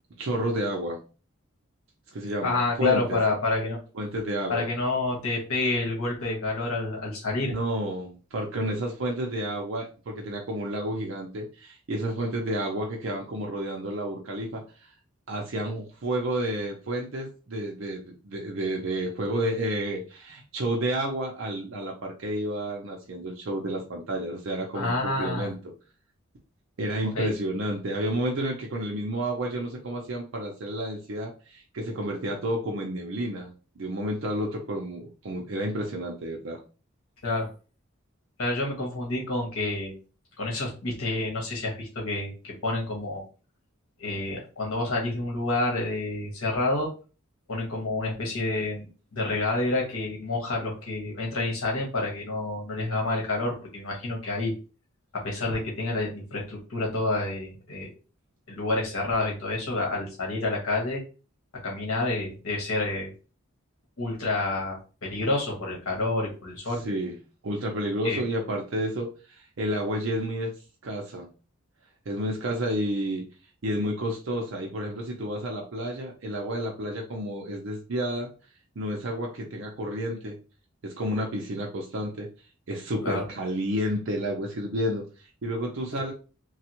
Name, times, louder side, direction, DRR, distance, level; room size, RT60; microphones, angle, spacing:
voice 1, 0.2-1.0 2.1-3.2 3.9-4.7 7.4-14.9 15.3-25.6 26.8-36.6 66.8-67.2 67.4-70.6 70.8-71.3 72.1-73.2 73.6-78.3 78.8-80.4 80.8-82.3 82.7-86.1, right 1 dB, 65° right, 0 dB, 0.6 m, -30 dB
voice 2, 2.4-3.8 4.5-7.5 24.7-25.5 27.1-27.3 37.2-37.5 38.4-40.0 40.4-43.2 44.0-46.9 47.5-48.8 49.1-54.5 55.1-57.9 58.5-61.0 61.6-63.1 64.0-66.8 68.0-68.2 83.0-83.2 85.9-86.0, left 2 dB, 90° left, -1 dB, 1.1 m, -28 dB
3.3 x 2.3 x 2.9 m, 0.35 s
head